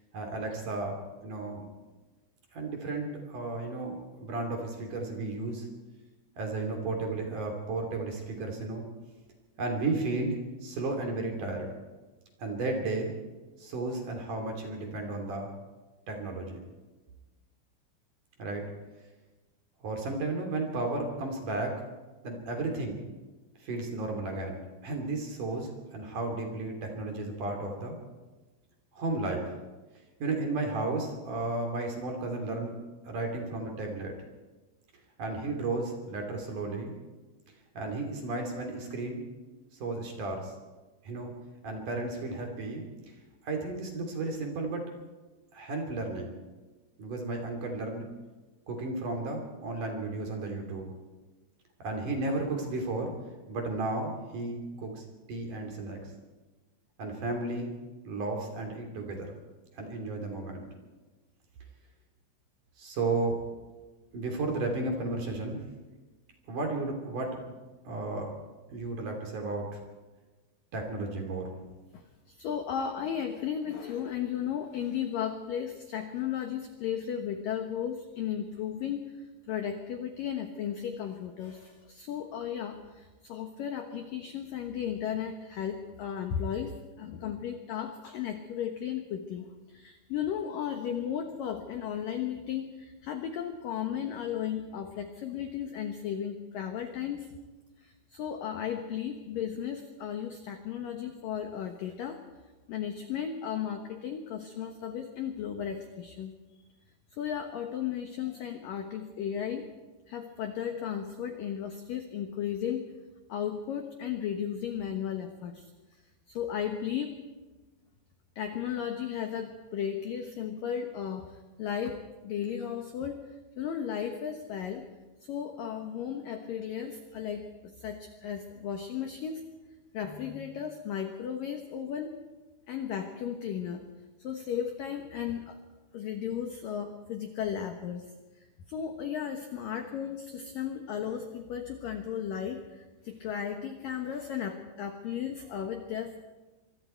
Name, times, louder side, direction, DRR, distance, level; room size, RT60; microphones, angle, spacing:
voice 1, 0.1-1.6 2.5-5.7 6.4-8.9 9.6-11.7 12.4-13.1 13.6-15.5 16.1-16.6 18.4-18.7 19.8-21.8 22.2-23.0 23.6-28.0 28.9-29.5 30.2-32.7 33.1-34.1 35.2-36.9 37.7-39.2 39.8-40.5 41.0-41.3 41.6-42.8 43.4-44.9 45.5-46.3 47.0-48.1 48.7-50.9 51.8-53.1 53.5-56.0 57.0-57.7 58.1-59.4 59.7-60.7 62.8-63.4 64.1-65.6 66.5-67.5 67.8-68.3 68.7-69.8 70.7-71.5, right 2 dB, 45° right, 2 dB, 4.0 m, -33 dB
voice 2, 71.9-97.3 97.8-102.2 102.7-106.3 106.6-106.7 107.1-109.7 110.1-112.8 113.3-115.7 116.3-117.2 118.4-123.2 123.6-124.9 125.2-129.4 129.9-132.2 132.7-133.9 134.2-135.6 135.9-146.2, left 8 dB, 85° left, 5 dB, 1.9 m, -35 dB
25.5 x 23.5 x 4.5 m, 1.2 s
omnidirectional pair, 5.9 m